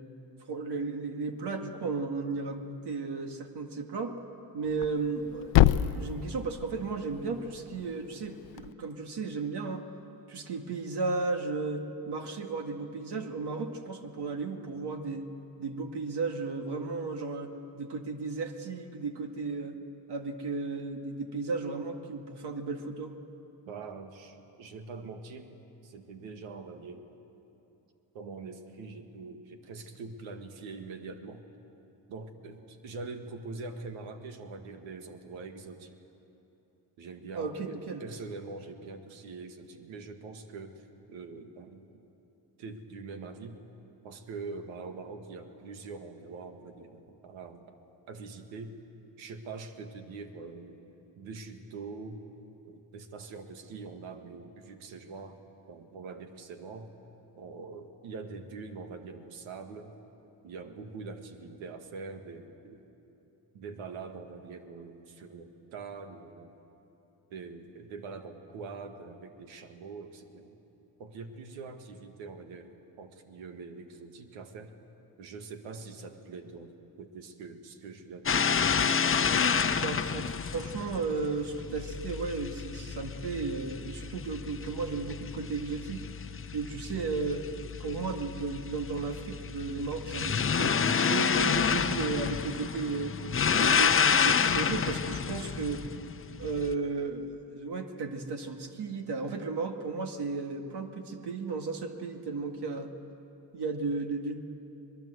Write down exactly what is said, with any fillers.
Fran- les, les- les plats, du coup, on, on ira goûter euh, certains de ces plats. Mais euh, j'ai une question parce qu'en fait, moi, j'aime bien tout ce qui est, tu sais, comme tu le sais, j'aime bien hein, tout ce qui est paysage, euh, marcher, voir des beaux paysages. Au Maroc, tu penses qu'on pourrait aller où pour voir des, des beaux paysages euh, vraiment, genre, euh, des côtés désertiques, des côtés euh, avec euh, des, des paysages vraiment qui, pour faire des belles photos? Bah, je je vais pas te mentir, c'était déjà, on va dire, dans mon esprit, j'ai tout, j'ai presque tout planifié immédiatement. Donc, euh, j'allais te proposer après Marrakech, on va dire des endroits exotiques. J'aime Ah, bien, ok, euh, nickel. personnellement, j'aime bien tout ce qui est exotique, mais je pense que euh, bah, tu es du même avis parce que bah, au Maroc, il y a plusieurs endroits, on va dire, à, à visiter. Je sais pas, je peux te dire euh, des chutes d'eau, des stations de ski, on a, mais vu que c'est juin, on, on va dire que c'est bon. On- Il y a des dunes, on va dire, de sable. Il y a beaucoup d'activités à faire, des, des balades, on va dire, euh, sur les montagnes, euh, des, des balades en quad avec des chameaux, et cetera. Donc, il y a plusieurs activités, on va dire, entre guillemets, exotiques à faire. Je sais pas si ça te plaît, toi, côté ce que, ce que je viens de te dire. Bah, fran- franchement, euh, ce que tu as cité, ouais, c- ça me plaît. Et surtout que, que- que moi, j'aime beaucoup le côté exotique. Et tu sais, euh, pour moi, de- de- dans, dans l'Afrique, le le Maroc, c'est un pays euh, avec le côté euh, touristique, parce que je pense que euh, ouais, tu as des stations de ski. t'as- En fait, le Maroc, pour moi, c'est euh, plein de petits pays dans un seul pays, tellement qu'il y a, il y a de, de- de-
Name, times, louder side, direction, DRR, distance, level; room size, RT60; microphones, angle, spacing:
voice 1, 0.5-4.1 4.5-9.8 10.3-15.3 15.6-19.8 20.1-23.1 37.3-38.0 79.8-86.1 86.5-87.5 87.8-93.1 93.6-95.8 96.4-102.9 103.5-104.4, right 4 dB, 60° right, 5 dB, 2.1 m, -34 dB
Thump thud, 4.6-8.7, left 13 dB, 75° left, 0.7 m, -29 dB
voice 2, 23.7-25.5 25.8-27.1 28.1-31.4 32.1-35.9 37.0-41.9 42.6-43.6 44.0-47.8 48.1-48.8 49.2-50.8 51.2-52.3 52.6-55.4 55.7-56.9 57.4-60.0 60.4-62.8 63.5-66.5 67.3-70.6 71.0-74.7 75.2-79.4, right 4 dB, 85° right, 7 dB, 1.9 m, -44 dB
sound 1, 78.3-96.7, left 6 dB, 30° left, 0.9 m, -29 dB
22.0 x 21.5 x 8.0 m, 3.0 s
supercardioid pair, 65°, 46 cm